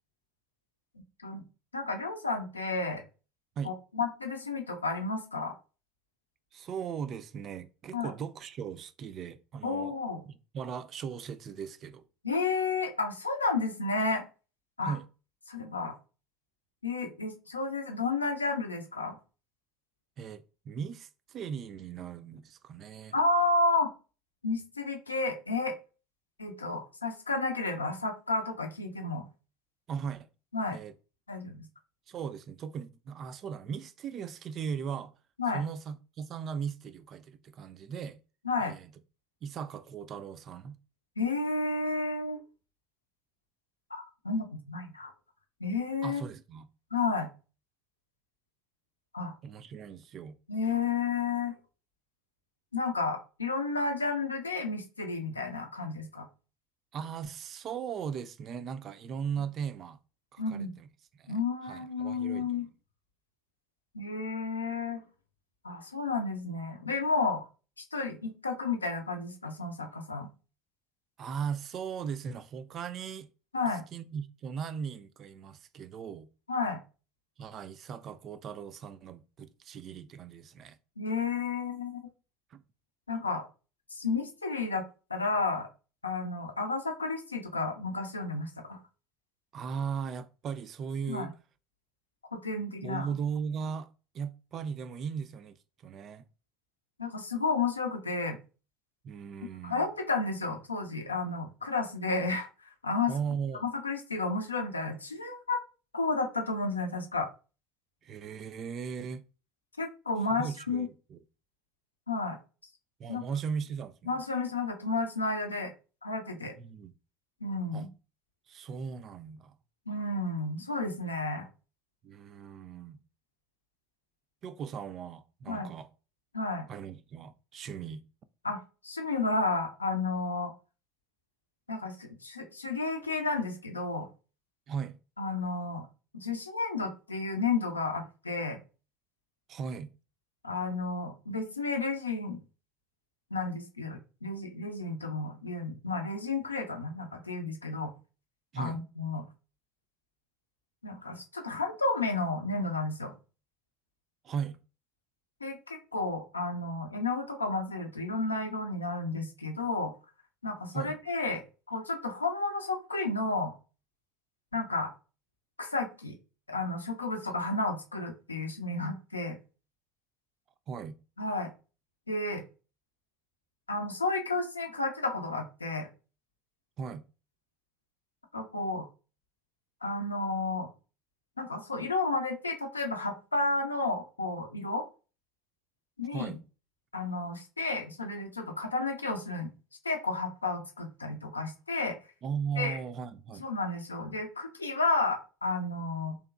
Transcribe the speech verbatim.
と、なんか、りょうさんって、はい。こう、ハマってる趣味とかありますか？そうですね。結構はい。読書好きで、あの、おー。まだ小説ですけど。ええー、あ、そうなんですね。あ、はい。それは、えーえ、小説、どんなジャンルですか？えーミステリーになるんですかあね。あー、ミステリー系、え、えっと、差し支えなければ、作家とか聞いても、あ、はい。はい、えー大丈夫ですか？そうですね。特に、あ、そうだな。ミステリーが好きというよりは、はい、その作家さんがミステリーを書いてるって感じで、はい。えっと、伊坂幸太郎さん。ええー、飲んだことないな。えあ、えそうですか。ー、はい。あ、面白いんですよ。ええ、なんか、いろんなジャンルでミステリーみたいな感じですか？あ、そうですね。なんかいろんなテーマ書かれうん。てますね。はい。幅広いとうーん。思う。ええ、あ、そうなんですね。で、もう、一人一択みたいな感じですか、その作家さん？ああ、そうですね。他に好はい。きな人何人かいますけど、ははい、伊坂幸太郎さんがぶっちぎりって感じですね。い。ええ、なんか、ミステリーだったら、あの、アガサ・クリスティとか昔読んでましたか？ああ、やっぱりそういうはい。古典的王な。道が、やっぱりでもいいんですよね、きっとね。なんかすごい面白くて、うーん。流行ってたんですよ、当時。あの、クラスで、アガあス、アガサ・あ、クリスティが面白いみたいな。中学校だったと思うんですね、確か。へえ、結構すごい違回し読み、う。はい。まあ、なんか回し読みしてたんですね。回し読みしてなんか友達の間で流行ってて。うん。うあ、ん。そうなんだ。うん、そうですね。うーん。京子さんは、なんはい。か、はい。ありますか趣味？あ、趣味は、あの、なんか手、手手芸系なんですけど、はい。あの、樹脂粘土っていう粘土があって、はい。あの、別名レジンなんですけど、レジ、レジンとも言う、まあ、レジンクレイかな、なんかって言うんですけど、あはい。の、なんか、ちょっと半透明の粘土なんですよ。はい。で、結構、あの、絵の具とか混ぜるといろんな色になるんですけど、なんかそれはい。で、こう、ちょっと本物そっくりの、なんか、草木、あの、植物とか花を作るっていう趣味があって、はい。はい。で、あの、そういう教室に通ってたことがあって、はい。なんかこう、あの、なんかそう、色を混ぜて、例えば葉っぱの、こう、色に、はい。あの、して、それでちょっと型抜きをする、して、こう、葉っぱを作ったりとかして、ああ、で、はい。はい。そうなんですよ。で、茎は、あの、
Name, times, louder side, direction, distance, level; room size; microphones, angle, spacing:
voice 1, 1.7-3.0 3.6-5.5 7.9-8.1 9.6-10.2 12.2-14.2 14.8-15.0 15.5-15.9 16.8-19.2 23.1-23.9 24.4-25.8 26.4-29.3 30.5-30.8 31.3-31.6 35.4-35.6 38.4-38.7 41.2-42.4 43.9-45.1 45.6-46.2 46.9-47.3 49.1-49.3 50.5-51.5 52.7-56.2 60.4-60.7 61.3-62.7 63.9-65.0 65.6-67.4 67.9-70.3 73.5-73.8 76.5-76.8 81.0-82.0 83.1-83.5 83.9-84.8 85.1-85.7 86.0-88.8 91.1-91.3 92.3-93.1 97.0-98.4 99.6-103.1 103.6-105.6 105.9-107.3 109.8-110.9 112.1-112.4 113.1-113.2 114.1-115.7 116.0-116.5 117.4-117.9 119.9-121.5 125.5-125.7 126.3-126.7 128.4-130.5 131.7-134.1 135.2-135.9 136.1-138.6 140.4-142.4 143.3-147.9 148.6-149.2 150.8-153.1 155.4-159.9 160.4-163.5 164.5-164.9 165.6-166.1 166.5-169.4 171.2-171.5 172.1-172.5 173.7-175.9 178.3-178.9 179.8-180.7 181.4-184.8 186.0-186.3 186.9-189.5 189.8-192.0 192.6-192.8 193.4-196.2, left 3 dB, 85° left, 0.5 m, -32 dB
voice 2, 6.5-9.9 10.3-12.0 14.9-15.0 20.2-23.1 29.9-30.3 30.7-30.9 32.1-35.1 35.5-38.2 38.6-38.9 39.4-40.8 46.0-46.7 49.4-50.4 56.9-60.0 60.3-60.9 61.1-61.4 61.7-62.7 71.2-73.3 73.9-76.3 77.4-80.8 82.5-82.6 89.5-91.3 92.8-93.9 94.1-95.6 95.8-96.3 99.0-99.9 103.1-103.6 108.0-109.2 110.3-111.2 113.0-114.2 116.6-116.9 117.7-117.9 118.5-119.5 122.0-123.0 124.4-125.9 126.7-128.0 134.7-135.0 139.5-139.9 148.5-148.8 154.2-154.6 160.7-161.0 170.7-171.0 176.8-177.0 186.1-186.4 192.2-193.4, right 7 dB, 40° right, 0.3 m, -38 dB
3.4 x 2.9 x 2.3 m
figure-of-eight pair, 70°, 0 cm